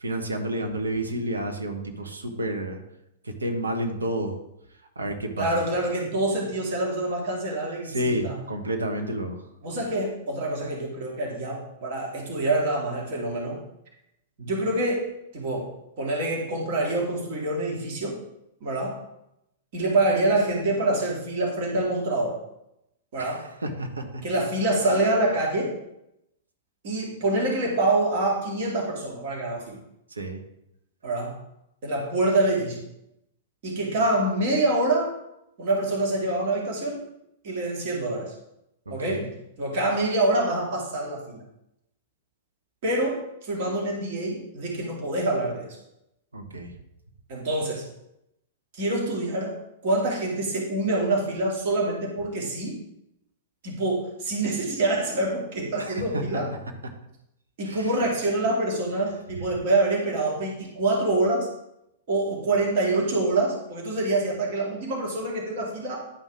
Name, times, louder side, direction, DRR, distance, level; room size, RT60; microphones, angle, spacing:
voice 1, 0.0-2.8 3.2-4.4 4.9-5.6 7.8-9.4 23.2-24.2 30.1-30.4 38.9-39.3 46.3-46.7 55.8-56.2 57.7-57.8, right 1 dB, 75° right, 4 dB, 1.4 m, -30 dB
voice 2, 5.4-8.4 9.6-13.6 14.4-18.2 18.6-19.0 19.7-22.4 23.1-23.5 24.2-25.8 26.8-29.8 31.0-31.4 31.8-32.8 33.6-35.2 35.6-37.1 37.4-38.3 38.9-41.4 42.8-45.8 47.3-47.9 48.7-52.8 53.6-56.5 57.6-61.5 62.1-66.1, right 2 dB, 50° right, -1 dB, 2.4 m, -26 dB
11.0 x 5.5 x 3.6 m, 0.83 s
figure-of-eight pair, 100°, 0 cm